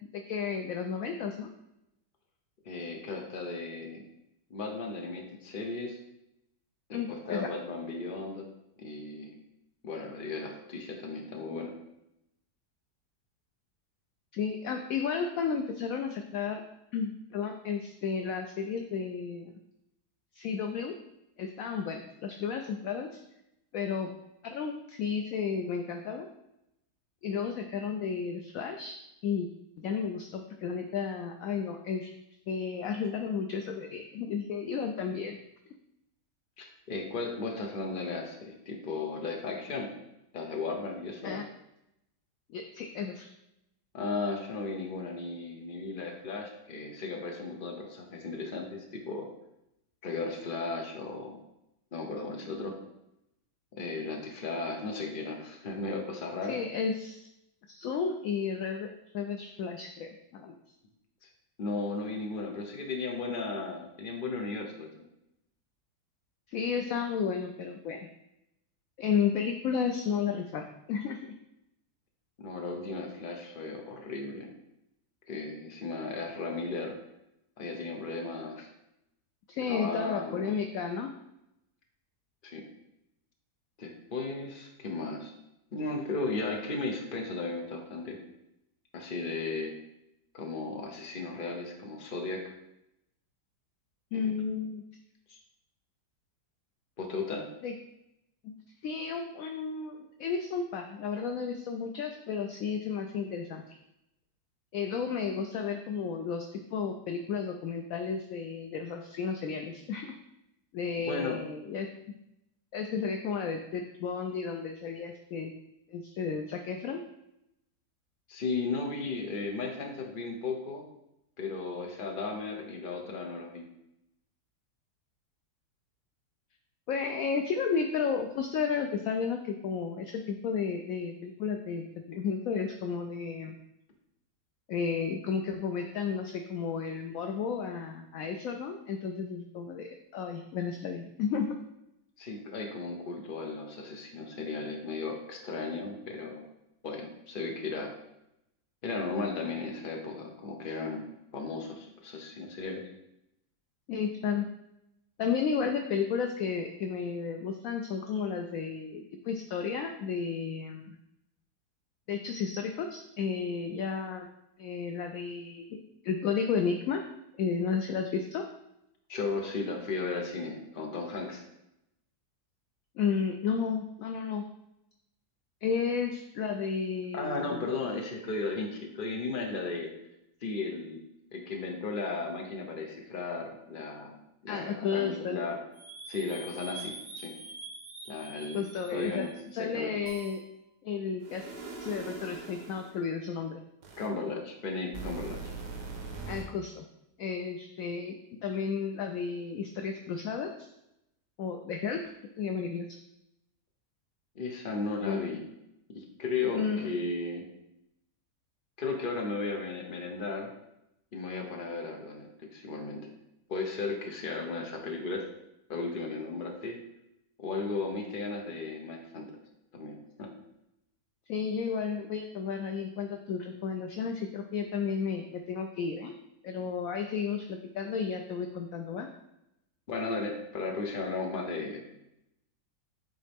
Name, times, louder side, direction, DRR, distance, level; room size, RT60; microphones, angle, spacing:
voice 1, 0.1-1.5 6.9-7.5 14.3-16.6 16.9-19.5 20.3-20.9 21.4-23.1 23.7-24.1 24.4-26.3 27.2-29.0 29.2-29.5 29.8-32.1 32.5-35.4 41.2-41.5 42.5-43.3 56.5-57.3 57.7-58.9 59.1-60.5 66.5-68.1 69.0-71.3 79.5-81.1 94.1-94.8 97.6-97.7 98.4-98.5 98.8-103.8 104.7-110.2 110.7-111.9 112.7-115.5 115.9-117.0 126.9-133.6 134.7-141.6 153.9-154.5 155.2-161.0 162.1-164.3 164.6-167.0 167.4-168.4 173.0-174.4 175.6-177.6 184.5-185.4 188.5-189.3 189.6-190.4 190.8-191.4 191.8-193.6 196.3-196.9 197.2-198.1 198.4-200.7 201.4-202.0 202.4-202.9 205.0-205.2 206.5-206.9 221.3-226.1 226.4-229.1, left 6 dB, 70° left, 5 dB, 0.8 m, -33 dB
voice 2, 2.6-4.0 4.5-6.0 6.9-8.4 8.8-9.4 9.8-11.7 36.6-39.9 40.3-41.4 43.9-49.3 50.0-51.4 51.9-52.7 53.7-56.6 61.2-61.3 61.6-64.9 72.4-74.5 75.3-77.0 77.6-78.7 79.7-80.6 82.4-82.6 83.8-85.3 85.7-88.2 88.9-89.7 90.3-92.4 94.1-94.3 95.3-95.4 97.0-97.4 111.1-111.4 118.3-120.8 121.4-123.6 142.2-146.4 146.8-147.9 148.8-151.0 151.3-152.8 169.1-171.4 177.1-179.9 180.4-181.0 181.3-185.6 186.1-187.3 188.1-188.6 188.9-189.9 194.0-195.5 204.3-205.4 205.9-207.4 208.8-210.5 211.1-213.0 213.5-215.2 215.7-216.8 217.4-219.3 219.7-220.3 229.9-231.9, left 3 dB, 40° left, 2 dB, 0.9 m, -35 dB
sound 1, 185.8-189.4 190.0-190.4 191.2-193.0 193.8-194.1 194.9-196.4, right 3 dB, 80° right, 1.7 m, -43 dB
8.2 x 3.7 x 3.5 m, 0.85 s
omnidirectional pair, 1.8 m